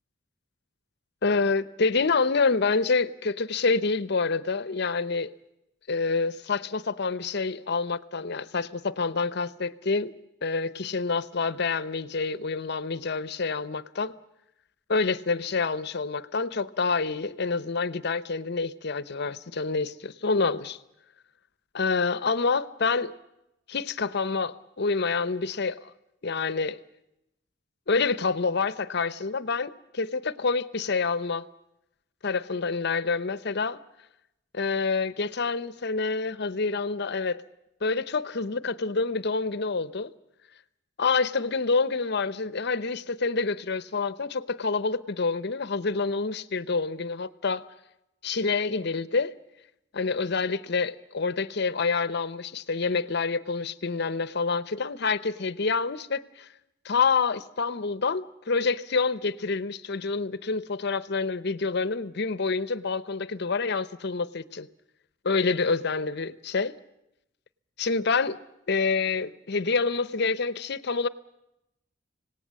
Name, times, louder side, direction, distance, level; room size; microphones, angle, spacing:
voice 1, 1.2-5.3 5.9-10.1 10.4-14.1 14.9-20.8 21.7-23.1 23.7-25.9 26.2-26.8 27.9-31.5 32.2-33.8 34.5-37.4 37.8-40.1 41.0-47.6 48.2-49.3 49.9-56.5 56.8-64.7 65.2-66.8 67.8-68.4 68.7-71.1, left 4 dB, 60° left, 0.8 m, -27 dB
26.5 x 18.0 x 7.6 m
head